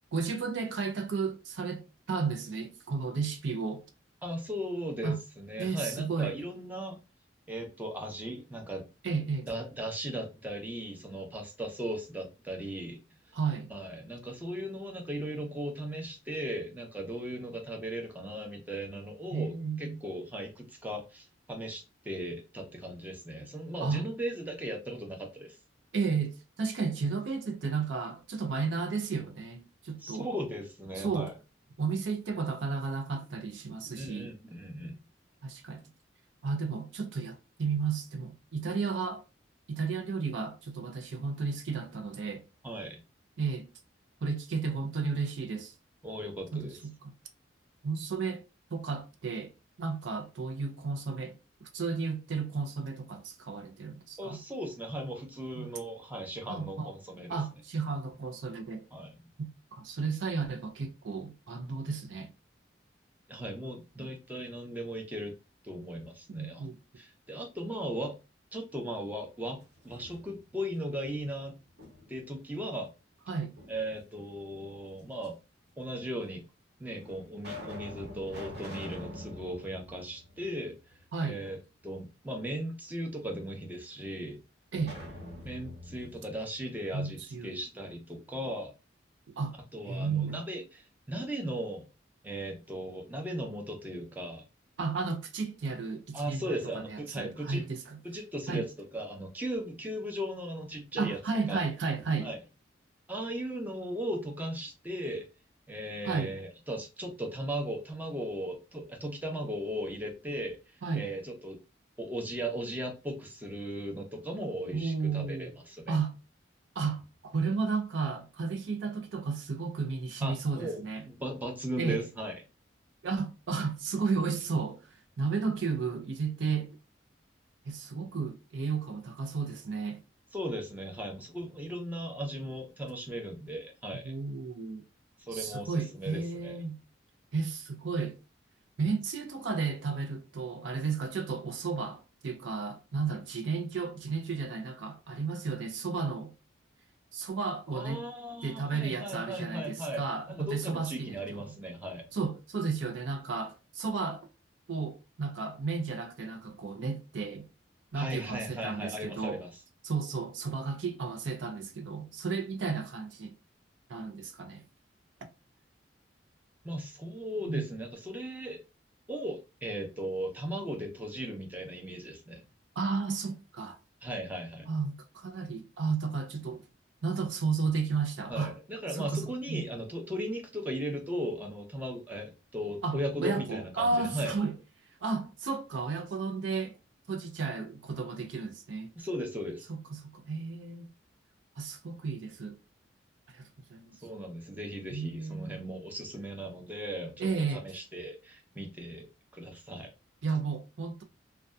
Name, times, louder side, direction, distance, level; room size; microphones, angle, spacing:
voice 1, 0.1-3.8 5.0-5.2 5.6-6.4 9.0-9.5 13.3-13.7 19.3-20.0 23.8-24.0 25.9-30.3 30.9-31.3 31.8-34.3 35.4-35.8 36.4-39.2 39.7-42.4 43.4-43.7 44.2-45.7 46.5-47.1 47.8-48.4 48.7-49.5 49.8-51.4 51.6-54.4 55.6-55.7 56.5-56.9 57.3-58.8 59.4-62.3 64.0-64.1 66.3-66.8 73.3-73.5 81.1-81.4 84.7-85.0 86.9-87.5 89.3-89.6 89.9-90.4 94.8-98.0 98.5-98.7 100.9-102.3 106.0-106.4 110.8-111.1 114.7-115.5 115.9-116.2 116.8-121.0 121.8-122.1 123.0-124.8 125.2-126.8 127.7-130.0 134.0-134.8 135.3-136.8 137.3-138.2 138.8-146.3 147.1-148.0 148.4-151.6 152.1-154.3 154.7-157.5 157.9-159.4 159.8-163.3 163.9-164.6 167.4-167.6 172.8-173.8 174.7-176.6 177.0-178.6 178.9-179.6 182.8-184.6 185.0-186.8 187.1-188.9 189.7-190.9 191.6-192.6 193.3-194.0 194.9-195.6 197.2-197.7 200.2-201.0, right 4 dB, 85° right, 0.5 m, -33 dB
voice 2, 4.2-7.0 7.5-8.9 9.5-13.0 13.7-25.6 30.0-31.3 34.0-35.0 42.6-43.0 46.0-46.8 54.2-57.4 58.9-59.1 63.3-65.3 65.6-66.7 67.0-68.2 68.5-71.6 72.1-72.9 73.7-75.4 75.8-76.4 76.8-80.7 81.2-81.6 81.8-84.4 85.4-88.7 89.7-90.6 91.1-91.9 92.2-94.4 96.1-97.6 98.0-98.6 98.9-101.2 101.5-101.6 102.2-102.4 103.1-105.2 105.7-110.6 110.9-111.6 112.0-116.0 120.2-120.8 121.1-122.4 130.3-134.1 135.3-135.7 135.9-136.6 147.7-152.1 157.9-159.5 166.6-168.6 169.1-172.4 174.0-174.7 178.3-184.4 188.9-189.7 194.0-199.0 199.3-199.9, equal, 10° right, 0.5 m, -37 dB
sound 1, 69.6-70.6 71.0-72.3 73.6-74.4 75.2-75.3 76.2-76.3 76.9-81.0 81.3-81.4 84.7-87.5, left 1 dB, 60° right, 1.3 m, -46 dB
2.6 x 2.2 x 2.2 m
head